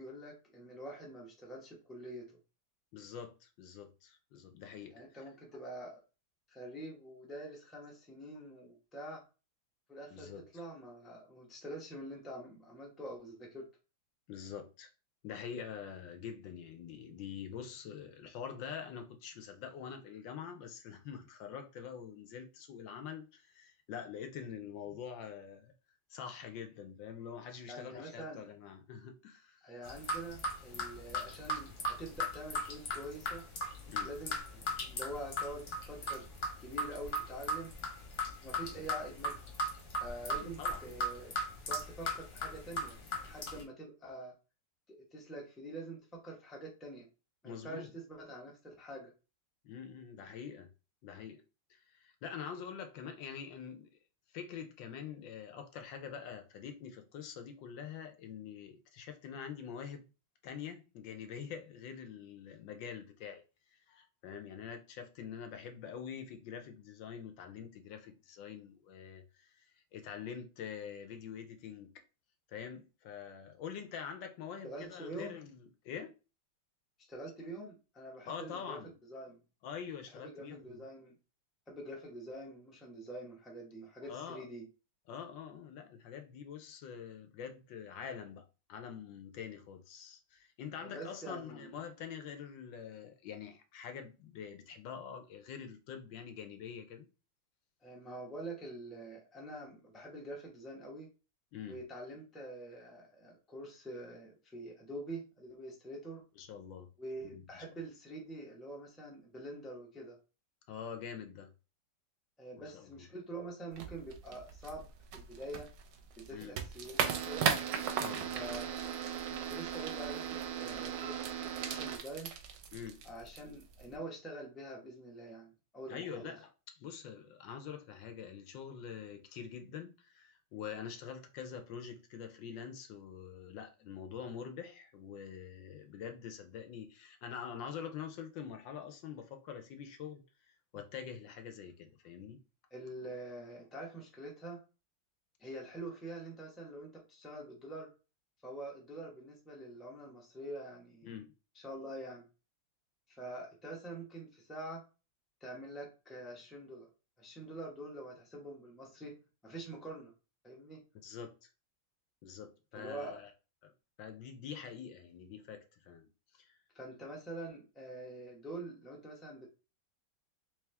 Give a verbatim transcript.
بيقول لك إن الواحد ما بيشتغلش بكليته. بالظبط بالظبط بالظبط ده حقيقة. يعني أنت ممكن تبقى خريج ودارس خمس سنين وبتاع، في الآخر بالظبط تطلع ما ما بتشتغلش من اللي أنت عم- عملته أو ذاكرته. بالظبط ده حقيقة جدا. يعني دي دي بص، الحوار ده انا ما كنتش مصدقه وانا في الجامعة، بس لما اتخرجت بقى ونزلت سوق العمل، لا لقيت ان الموضوع آه، صح جدا. فاهم؟ اللي هو محدش بيشتغل يعني بشهادته يا مثلا جماعة. هي عندنا ال- عشان هتبدأ تعمل فلوس كويسة مم. لازم اللي هو هتقعد فترة كبيرة أوي تتعلم، ومفيش أي عائد مادي، فلازم طبعا ت- تقعد تفكر في حاجة تانية لحد ما تبقى ت- تسلك في دي. لازم تفكر في حاجات تانية، ما ينفعش مظبوط. تثبت على نفس الحاجة. مم، ده حقيقة ده حقيقة. لا انا عاوز اقول لك كمان، يعني إن فكره كمان آه، اكتر حاجه بقى فادتني في القصه دي كلها، ان اكتشفت ان انا عندي مواهب تانية جانبيه غير المجال بتاعي. فاهم؟ يعني انا اكتشفت ان انا بحب قوي في الجرافيك ديزاين، واتعلمت جرافيك ديزاين، واتعلمت آه، فيديو اديتنج. فاهم؟ فقول لي انت عندك مواهب اشتغلتش كده غير بيهم ال... ايه؟ اشتغلت بيهم أنا اه بحب الجرافيك طبعا. ديزاين. ايوه بحب اشتغلت الجرافيك بيهم. ديزاين بحب الجرافيك ديزاين والموشن ديزاين والحاجات دي وحاجات ال اه ثري دي. اه اه آه، لا الحاجات دي بص آه، بجد عالم بقى، عالم تاني خالص. انت عندك بس اصلا يعني مواهب تانية غير ال- يعني حاجة ب- بتحبها آه، غير الطب، يعني جانبية كده؟ آه، ما هو بقول لك ال- انا بحب الجرافيك ديزاين قوي، امم. واتعلمت آه، كورس آه، في ادوبي ادوبي استريتور، ما شاء الله. مم، ما شاء وبحب ال الله. ثري دي اللي هو مثلا بلندر وكده. اه جامد ده. آه، ما شاء بس الله. مشكلته اللي هو مثلا ممكن بيبقى صعب في البداية، بالذات امم. الاساسيات وكده. فكنت لسه برضه عايز اخد آه، كورس موشن ديزاين امم. عشان ناوي اشتغل بيها باذن الله، يعني اول ما ايوه اخلص. لا بص، عاوز اقول لك على حاجة. الشغل كتير جدا، وانا اشتغلت كذا بروجكت كده فريلانس، ولا الموضوع مربح وبجد صدقني. انا انا عاوز اقول لك ان انا وصلت لمرحله اصلا بفكر اسيب الشغل واتجه لحاجه زي كده. فاهمني؟ ال- آه، انت عارف مشكلتها، هي الحلو فيها اللي انت مثلا لو انت بتشتغل بالدولار، فهو الدولار بالنسبة للعملة المصرية يعني امم. ان شاء الله يعني. فانت مثلا ممكن في ساعة تعمل لك عشرين دولار. عشرين دولار دول لو هتحسبهم بالمصري مفيش مقارنة، فاهمني؟ بالظبط بالظبط. ف... فاللي هو فدي دي حقيقه، يعني دي فاكت فعلا. فانت مثلا آه، دول لو انت مثلا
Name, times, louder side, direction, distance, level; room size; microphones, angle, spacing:
voice 1, 0.0-2.3 4.9-6.0 6.5-9.2 9.9-13.7 27.7-28.4 29.6-33.4 34.0-36.2 36.6-37.7 38.4-39.4 40.0-41.3 41.7-43.0 43.2-44.3 45.1-47.1 47.4-49.1 74.6-75.4 77.1-78.8 79.1-79.4 80.1-81.1 81.7-84.6 90.8-91.7 97.8-101.1 101.7-106.2 107.0-110.2 112.4-115.7 116.2-117.5 118.3-119.0 119.3-122.3 123.0-126.3 142.7-144.6 145.4-147.9 148.4-151.1 151.6-152.3 153.1-154.8 155.4-156.9 157.2-159.2 159.4-160.1 160.4-160.8 162.7-163.2 166.7-169.5, right 1 dB, ahead, 0.7 m, -46 dB
voice 2, 2.9-5.2 10.1-10.6 14.3-14.9 15.2-25.7 26.1-29.7 33.9-34.1 38.6-38.9 40.3-41.0 47.4-47.9 49.6-50.7 51.0-51.4 51.7-53.9 54.3-60.1 60.4-63.4 63.7-71.9 72.5-76.1 78.3-79.0 79.6-80.8 84.1-84.4 85.1-97.1 101.5-101.8 106.4-106.9 107.3-107.6 110.7-111.5 112.6-113.1 116.3-116.6 118.0-118.3 122.7-123.0 125.9-140.2 140.5-142.4 151.0-151.3 160.9-161.5 162.2-163.3 163.6-163.7 164.0-166.6, left 7 dB, 75° left, 1.4 m, -45 dB
sound 1, 29.8-43.6, left 1 dB, 45° left, 1.2 m, -38 dB
sound 2, 113.7-124.0, right 7 dB, 65° right, 1.0 m, -39 dB
sound 3, 117.0-122.0, right 9 dB, 90° right, 1.4 m, -39 dB
3.4 x 3.1 x 3.3 m
omnidirectional pair, 2.1 m